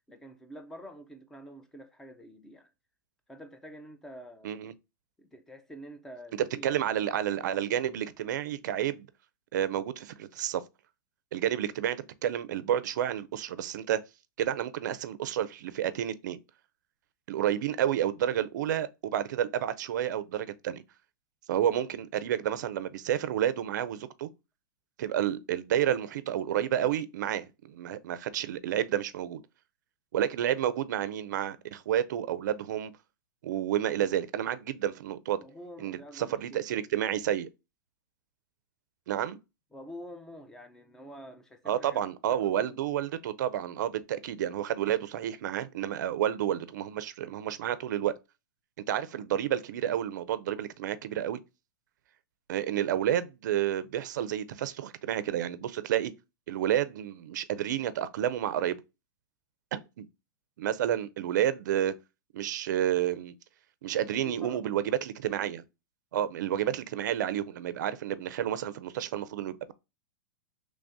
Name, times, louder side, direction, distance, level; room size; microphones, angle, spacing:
voice 1, 0.1-2.7 3.3-4.5 5.2-6.8 35.4-36.6 39.7-42.0 42.3-42.8 63.9-64.8, equal, 5° left, 0.3 m, -47 dB
voice 2, 6.6-9.1 9.5-10.6 11.3-14.0 14.4-16.4 17.3-20.8 21.5-24.3 25.0-29.4 30.1-32.9 33.4-35.4 35.8-37.5 39.1-39.4 41.7-48.1 48.8-51.4 52.5-56.1 56.5-58.8 59.7-60.1 60.6-61.9 62.3-63.3 63.8-65.6 66.1-69.7, right 11 dB, 65° right, 0.4 m, -30 dB
3.2 x 2.6 x 3.4 m
supercardioid pair, 165°, 10 cm